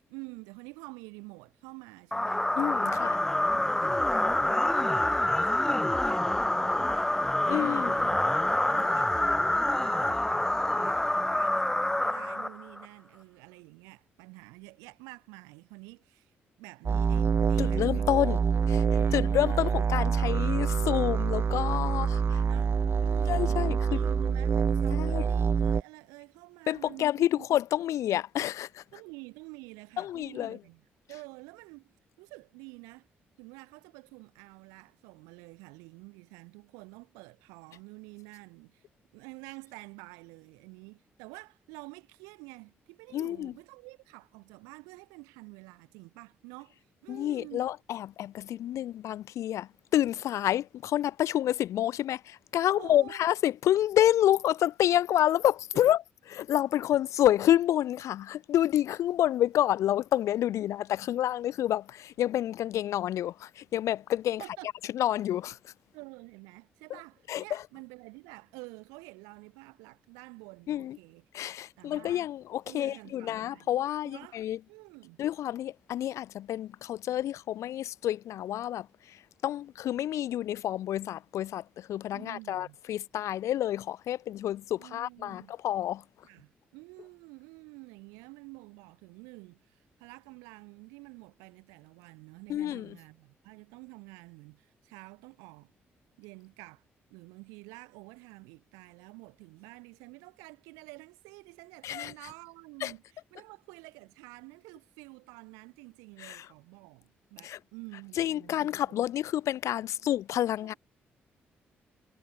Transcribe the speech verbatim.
อืมแต่คนนี้พอมีรีโมทเข้ามาใช่ไหมอืมค่ะอืมมากมายคนนี้แบบจุดเริ่มต้นจุดเริ่มต้นของการใช้ซูมแล้วก็ใช่ใช่คือเป็นโปรแกรมที่ทุกคนต้องมีอ่ะต้องมีต้องมีเลยค่ะต้องมีเลยเออแล้วมันรู้สึกดีนะถึงเวลาเขาจะประชุมเอาละส่งมาเลยค่ะลิงก์ดิฉันทุกคนต้องเปิดพร้อมนู่นนี่นั่นนั่งสแตนบายเลยอันนี้แต่ว่าเราไม่เครียดไงที่ไม่ได้อยู่ไม่ต้องรีบขับออกจากบ้านเพื่อให้เป็นทันเวลาจริงปะเนาะนี่แล้วแอบแอบกระซิบนึงบางทีอ่ะตื่นสายเขานัดประชุมกันสิบโมงใช่ไหมเก้าโมงห้าสิบเพิ่งเด้งลุกออกจากเตียงกว่าแล้วแบบเราเป็นคนสวยขึ้นบนค่ะดูดีครึ่งบนไว้ก่อนแล้วตรงนี้ดูดีนะแต่ครึ่งล่างนี่คือแบบยังเป็นกางเกงนอนอยู่ยังแบบกางเกงขายาวชุดนอนอยู่เออเห็นไหมใช่ป่ะเนี่ยมันเป็นอะไรที่แบบเออเขาเห็นเราในภาพลักษณ์ด้านบนโอเคมันก็ยังโอเคอยู่นะเพราะว่ายังไงด้วยความที่อันนี้อาจจะเป็น culture ที่เขาไม่ strict นะว่าแบบต้องคือไม่มียูนิฟอร์มบริษัทบริษัทคือพนักงานจะฟรีสไตล์ได้เลยขอแค่เป็นชนสุภาพมาก็พออืมอืมอย่างเงี้ยมันบ่งบอกถึงหนึ่งพละกำลังที่มันหมดไปในแต่ละวันเนาะในการทำงานว่าจะต้องทำงานเหมือนเช้าต้องออกเย็นกลับหรือบางทีลากโอเวอร์ไทม์อีกตายแล้วหมดถึงบ้านดิฉันไม่ต้องการกินอะไรทั้งสิ้นดิฉันอยากจะนอนไม่ต้องมาคุยอะไรกับฉันนั่นคือฟิลตอนนั้นจริงๆเลยขอบอกแบบจริงการขับรถนี่คือเป็นการสูบพลังงาน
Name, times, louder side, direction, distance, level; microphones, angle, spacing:
voice 1, 0.0-2.5 2.8-16.3 16.6-18.2 18.8-19.7 20.4-20.7 22.4-27.5 28.9-30.8 31.1-33.1 33.4-38.9 39.1-47.7 52.7-53.3 64.4-64.7 65.9-71.3 71.8-72.2 72.7-73.7 74.0-75.2 82.1-82.8 84.8-85.5 86.2-95.7 96.2-96.8 97.1-109.0 110.6-110.8, right 29 dB, 85° right, 5.6 m, -49 dB
sound 1, 2.1-12.8, left 1 dB, 10° left, 0.4 m, -27 dB
voice 2, 2.6-3.2 7.5-7.9 17.6-18.4 18.7-18.9 19.1-22.4 23.3-24.0 25.0-25.2 26.7-28.8 30.0-30.6 43.1-43.5 47.1-56.0 56.3-64.4 64.9-65.6 67.3-67.6 70.7-71.0 71.3-74.6 75.2-78.9 79.4-86.0 92.5-92.9 101.8-102.1 102.8-102.9 106.2-106.4 107.4-107.6 108.2-110.7, left 12 dB, 70° left, 0.4 m, -28 dB
sound 2, 16.9-25.8, right 6 dB, 45° right, 1.2 m, -26 dB
hypercardioid pair, 45°, 5 cm